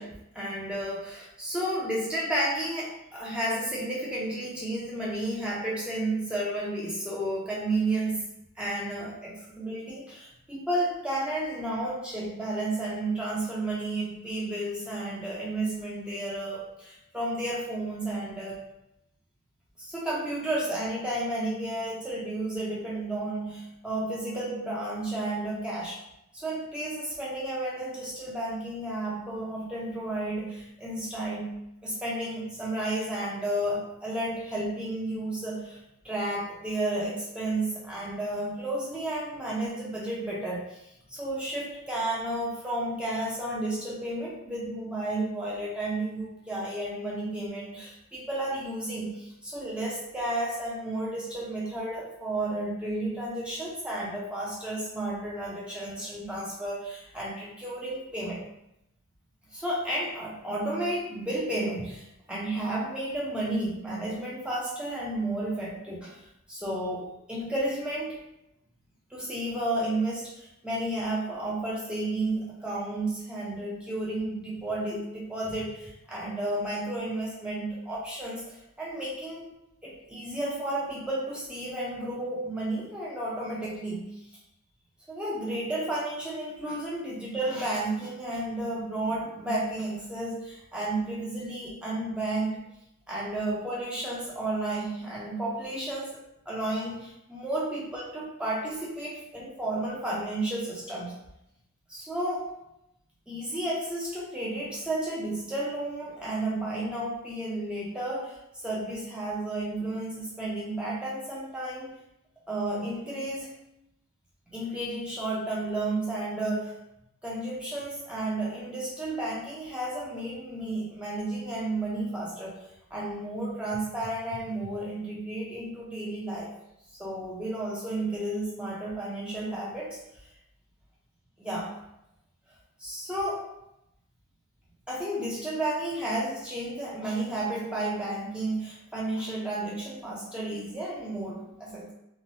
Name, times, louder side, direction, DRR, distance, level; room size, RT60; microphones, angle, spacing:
voice 1, 0.0-8.3 8.6-18.6 19.8-26.0 26.3-58.4 59.5-68.2 69.1-79.5 79.8-84.2 85.1-92.6 93.1-96.2 96.5-101.2 101.9-102.5 103.3-111.9 112.5-113.5 114.5-116.8 117.2-122.6 122.9-126.5 126.9-130.0 131.4-131.7 132.8-133.4 134.9-141.9, right 1 dB, 5° right, -6 dB, 0.5 m, -32 dB
3.1 x 2.1 x 2.6 m, 0.85 s
head